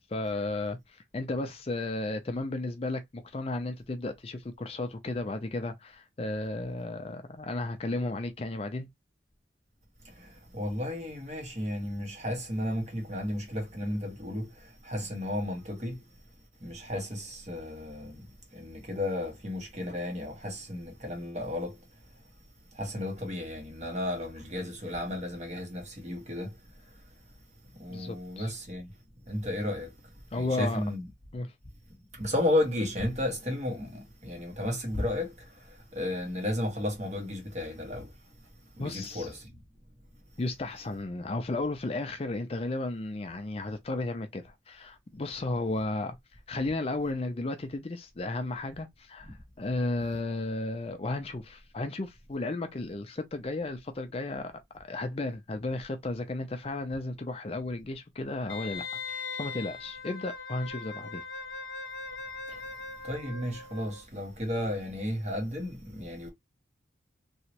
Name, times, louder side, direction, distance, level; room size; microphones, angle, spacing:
voice 1, 0.1-8.9 27.9-28.5 30.3-30.8 31.3-31.5 38.8-39.3 40.4-46.2 46.5-54.5 54.8-61.2 62.5-62.6, left 2 dB, 35° left, 0.4 m, -34 dB
voice 2, 10.0-16.0 16.6-18.2 18.5-21.8 22.7-26.6 27.8-28.9 29.3-29.9 30.3-31.0 32.1-38.1 38.8-39.6 63.0-66.3, left 1 dB, 40° right, 1.4 m, -33 dB
Wind instrument woodwind instrument, 58.5-64.0 64.4-64.5, left 4 dB, 75° left, 0.9 m, -40 dB
3.1 x 2.8 x 2.9 m
head